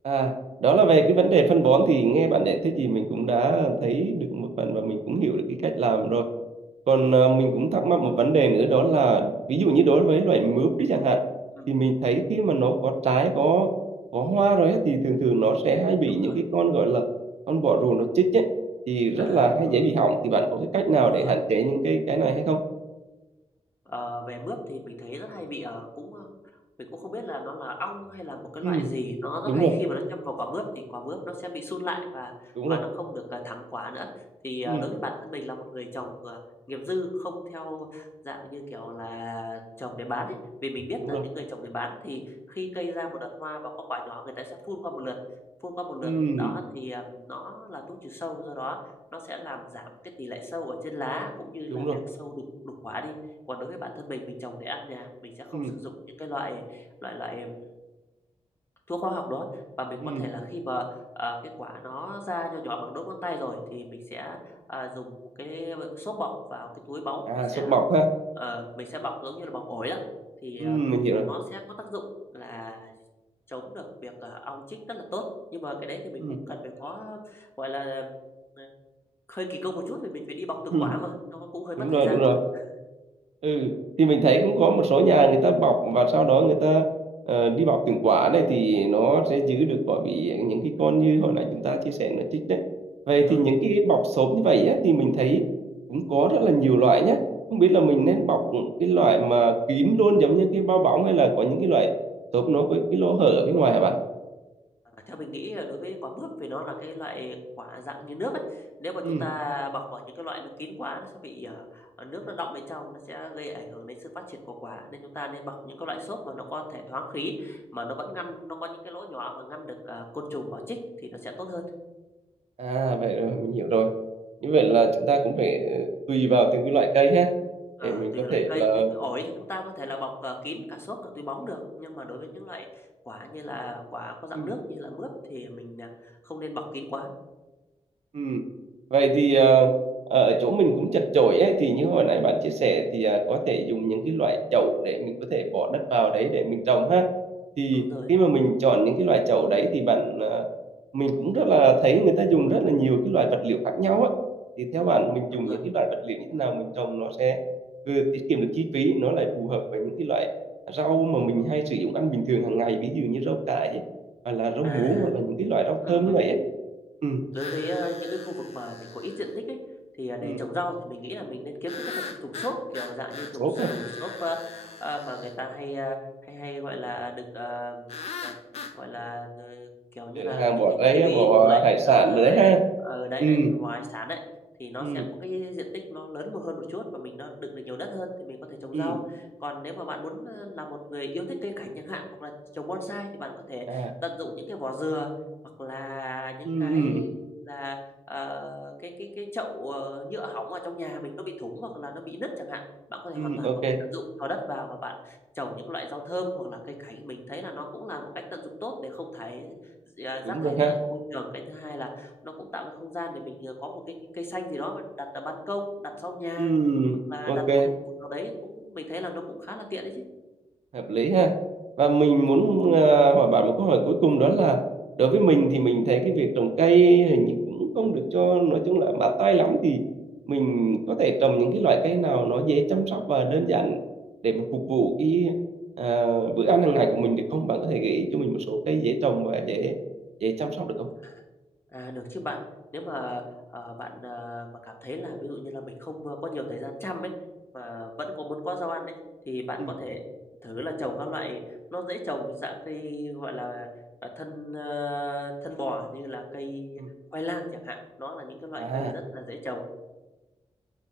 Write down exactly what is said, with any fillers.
À, đó là về cái vấn đề phân bón thì nghe bạn giải thích thì mình cũng đã thấy được một phần và mình cũng hiểu được cái cách làm rồi. Còn, ờ, mình cũng thắc mắc một vấn đề nữa đó là ví dụ như đối với loại mướp đi chẳng hạn, Ừm, thì mình thấy khi mà nó có trái, có có hoa rồi á, thì thường thường nó sẽ hay bị đúng những rồi. cái con, gọi là, con bọ rùa nó chích ấy, thì rất là hay À, dễ bị hỏng, thì bạn có cái cách nào đúng để rồi. hạn chế những cái cái này hay không? Ờ, về mướp thì mình thấy rất hay bị, ờ, cũng, ơ mình cũng không biết là nó là ong hay là một cái loại Ừm, gì, nó rất đúng hay rồi, khi mà nó châm vào quả mướp thì quả mướp nó sẽ bị sun lại và đúng và rồi. nó không được, à, thẳng quả nữa. Thì, à, đối với Ừm, bản thân mình là một người trồng, ờ, nghiệp dư không theo dạng như kiểu là trồng để bán ấy, vì mình biết đúng là rồi. những người trồng để bán thì khi cây ra một đợt hoa và có quả nhỏ người ta sẽ phun qua một lượt, phun qua một lượt đó Ừm, thì, ờm, nó là thuốc trừ sâu, do đó nó sẽ làm giảm cái tỷ lệ sâu ở trên lá cũng như đúng là rồi. việc sâu đục đục quả đi. Còn đối với bản thân mình, mình trồng để ăn nhà, mình sẽ không sử Ừm, dụng những cái loại loại loại, ừm, thuốc hóa học đó. Và mình có thể ừm, là khi mà, ờ, cái quả nó ra nho nhỏ bằng đốt ngón tay rồi thì mình sẽ, à, dùng một cái xốp bọc vào cái túi bóng, mình à, sẽ, sốt bọc ha. ờ, mình sẽ bọc giống như là bọc ổi đó, thì, ờ, Ừm, mình hiểu rồi. nó sẽ có tác dụng là chống được việc, ờ, ong chích rất là tốt. Nhưng mà cái đấy thì mình cũng Ừm, cần phải có, gọi là, ờ, hơi kỳ công một chút vì mình phải đi bọc từng quả ừm, mà, nó cũng hơi mất đúng thời rồi, đúng gian. rồi. Ừ, thì mình thấy cũng có một số nhà người ta bọc và sau đó người ta, ờ, đi bọc từng quả này thì nó sẽ giữ được khỏi bị những cái con như hồi nãy chúng ta chia sẻ nó chích đấy. Vậy thì Rồi, những cái bọc xốp như vậy á, thì mình thấy cũng có rất là nhiều loại nhá. Không biết là mình nên bọc, cái loại mà kín luôn giống như cái bao bóng hay là có những cái loại xốp nó có cái lỗ hở ở phía ngoài hả bạn? à, theo mình nghĩ là đối với quả mướp vì nó là cái loại quả dạng như nước ấy, nếu mà chúng Ừm, ta bọc vào những cái loại nó kín quá nó sẽ bị, ờ, ờ, nước nó đọng bên trong, nó sẽ gây ảnh hưởng đến sự phát triển của quả. Nên chúng ta nên bọc những cái loại xốp mà nó có thể thoáng khí, mà nó vẫn ngăn nó có những cái lỗ nhỏ mà ngăn được, ờ, côn trùng vào chích thì nó sẽ tốt hơn. à, vậy rồi, mình hiểu rồi. Như vậy là chúng ta cũng phải, ờ, tùy vào từng cái loại cây ha, để Ờ, mình tùy có loại thể cây, là ví như ổi thì chúng ta có thể là bọc, ờ, kín cả xốp, cả túi bóng được, nhưng mà đối với những loại quả như là quả có dạng ừm. nước như là mướp thì mình, à, không nên bọc kín quá. Ừm. Vậy thì, ờ, ờ, ở chỗ mình cũng chật chội ấy, thì như hồi nãy bạn chia sẻ thì, à, có thể dùng những cái loại chậu để mình có thể bỏ đất vào đấy để mình trồng ha. Thì Đúng rồi. khi mà mình chọn những cái loại chậu đấy thì bạn, ờ mình cũng rất là thấy người ta dùng rất là nhiều cái loại vật liệu khác nhau á. Thì theo bạn mình Đúng dùng những rồi. cái loại vật liệu như thế nào mình trồng nó sẽ vừa tiết kiệm được chi phí, nó lại phù hợp với những cái loại rau mà mình hay sử dụng ăn bình thường hàng ngày, ví dụ như rau cải ấy, hoặc là rau muống, hoặc À, là những cái loại rau ừm, thơm như ừm. vậy ấy? Ừm. Đối với, ơ, những cái khu vực mà mình có ít diện tích ấy, thì, à, để Ừm, trồng rau thì mình nghĩ là mình nên kiếm những cái t thùng xốp, kiểu, dạng như thùng xốp s ha? thùng xốp, ơ, ơ, mà người ta hay, a, hay hay, gọi là, đựng, ờ, ờ, gọi là, ờ, kiểu như Đựng là, hàng những bỏ cái giấy, tivi tủ bỏ lạnh hải sản ở rồi đấy đấy, ha? ờ, đấy, đấy, Ừm, vỏ hải sản đấy, thì nó sẽ ừm, có cái diện tích nó lớn một hơn một chút và mình nó đựng được nhiều đất hơn thì mình có thể trồng rau. ừm, Còn nếu mà bạn muốn, ơ, là một người yêu thích cây cảnh chẳng hạn, hoặc là trồng bonsai thì bạn có thể à, tận dụng những cái vỏ dừa, hoặc là những ừm, ừm, cái là, ờ, cái cái cái chậu, ờ, nhựa hỏng ở trong nhà mình nó bị thủng hoặc là nó bị nứt chẳng hạn, bạn có thể hoàn ừm, toàn ô có kê. thể tận dụng, cho đất vào và bạn trồng những loại rau thơm hoặc là cây cảnh. Mình thấy là nó cũng là một cách tận dụng tốt để không thải d à, rác Đúng rồi thải nhựa ha. ra môi trường. Cái thứ hai là nó cũng tạo cái không gian để mình, ờ, có một cái cái cây xanh gì đó mà đặt ở ban công, đặt sau nhà, Ừm, hoặc là ô đặt kê, một cái khu vực nào đấy cũng mình thấy là nó cũng khá là tiện đấy chứ. hợp lý ha. Và mình muốn, ờ, hỏi bạn một câu hỏi cuối cùng đó là đối với mình thì mình thấy cái việc trồng cây hình như cũng không được cho nói chung là mát tay lắm, thì mình có thể trồng những cái loại cây nào nó dễ chăm sóc và đơn giản để mà phục vụ cái, ờ, bữa ăn hàng ngày của mình được không? Bạn có thể gợi ý cho mình một số cây dễ trồng và dễ dễ chăm sóc được không? À, được chứ bạn. Nếu mà, ờ, bạn, ờ, mà cảm thấy là ví dụ như là mình không, ơ, có nhiều thời gian chăm ấy, mà vẫn có muốn có rau ăn ấy, thì bạn có Ừm, thể thử là trồng các loại nó dễ trồng dạng cây, gọi là, à, thân, ơ, thân bò như là cây ừm, khoai lang chẳng hạn. Nó là những cái loại cây à. rất là dễ trồng.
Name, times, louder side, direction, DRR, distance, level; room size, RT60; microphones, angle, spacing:
voice 1, 0.0-0.3 0.6-6.3 6.9-11.2 11.7-13.7 14.1-17.0 17.5-18.5 18.9-22.6 28.6-28.9 29.5-29.7 32.6-32.8 34.7-34.8 41.0-41.2 46.0-46.5 51.7-52.0 55.5-55.7 60.0-60.2 67.3-68.1 70.6-71.3 76.2-76.4 80.7-80.9 81.8-82.4 83.4-86.9 87.3-92.6 93.1-95.4 95.9-97.2 97.5-101.9 102.3-104.0 109.0-109.2 122.6-123.9 124.4-127.3 127.8-128.9 134.3-134.5 138.1-138.4 138.9-139.8 140.1-147.1 147.6-147.8 148.1-150.5 150.9-154.1 154.6-157.4 157.9-160.3 160.7-163.8 164.2-166.4 167.0-167.2 170.2-170.4 173.4-173.7 180.2-182.6 183.2-183.5 184.8-185.0 188.7-188.9 193.7-193.9 196.4-197.0 203.2-203.8 210.3-210.7 216.4-217.0 217.3-217.7 220.7-221.3 221.8-224.6 225.0-229.8 230.3-233.8 234.2-235.3 235.8-239.7 240.2-240.9 249.6-249.7 256.8-256.9 258.6-258.9, right 4 dB, 75° right, 7 dB, 0.6 m, -22 dB
voice 2, 16.1-16.4 19.2-19.9 21.0-21.3 23.9-26.3 26.8-30.6 30.9-36.4 36.7-45.2 45.6-48.8 49.1-53.1 53.5-55.9 56.2-57.6 58.9-67.8 68.4-70.0 70.4-70.8 71.3-72.0 72.3-72.9 73.5-78.2 78.6-78.7 79.3-82.2 93.2-93.4 105.1-121.6 127.8-137.1 147.7-148.1 154.8-155.0 155.3-155.6 164.6-165.1 165.8-166.2 167.3-169.6 170.0-176.0 176.2-177.9 178.2-178.3 178.7-181.6 182.0-182.5 182.8-184.2 184.6-195.1 195.6-197.1 197.4-197.8 198.1-202.6 202.9-203.5 203.8-209.5 210.0-213.8 214.1-216.5 217.1-217.7 218.0-220.0 241.0-241.2 241.7-242.4 242.7-243.2 243.5-247.1 247.5-248.9 249.3-250.0 250.4-253.7 254.0-256.8 257.1-259.7, left 1 dB, 20° left, 2 dB, 1.0 m, -35 dB
sound 1, 167.4-169.3 171.7-175.3 177.9-178.8, left 5 dB, 75° left, 0.5 m, -39 dB
7.8 x 2.7 x 5.5 m, 1.1 s
wide cardioid pair, 115°, 11 cm